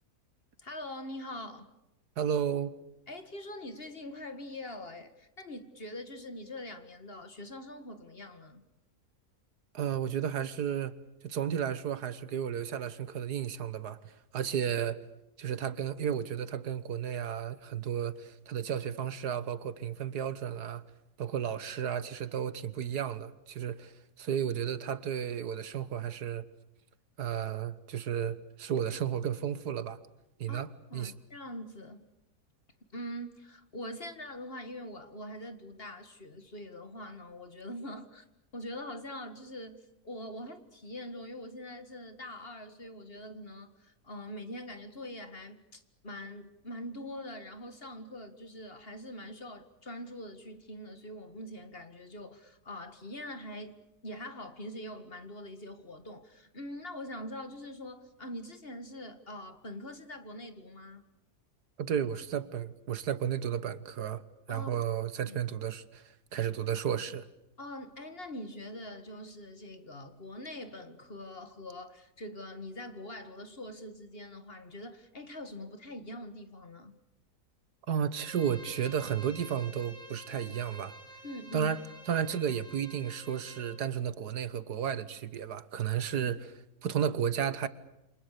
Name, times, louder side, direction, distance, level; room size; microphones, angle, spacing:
voice 1, 0.6-1.7 3.1-8.6 30.5-32.1 32.9-38.2 38.5-61.0 64.5-64.7 65.2-65.4 67.6-77.0 81.2-81.7 86.2-86.3, left 1 dB, 35° left, 2.2 m, -43 dB
voice 2, 2.2-2.8 9.7-11.0 11.2-15.0 15.4-20.8 21.2-26.4 27.2-30.0 30.4-31.1 61.8-64.2 64.5-67.3 77.9-80.9 81.5-81.8 82.1-86.5 86.8-87.7, right 8 dB, 85° right, 1.8 m, -33 dB
Bowed string instrument, 78.1-83.8, equal, 5° left, 5.4 m, -50 dB
28.5 x 26.5 x 6.8 m
omnidirectional pair, 1.7 m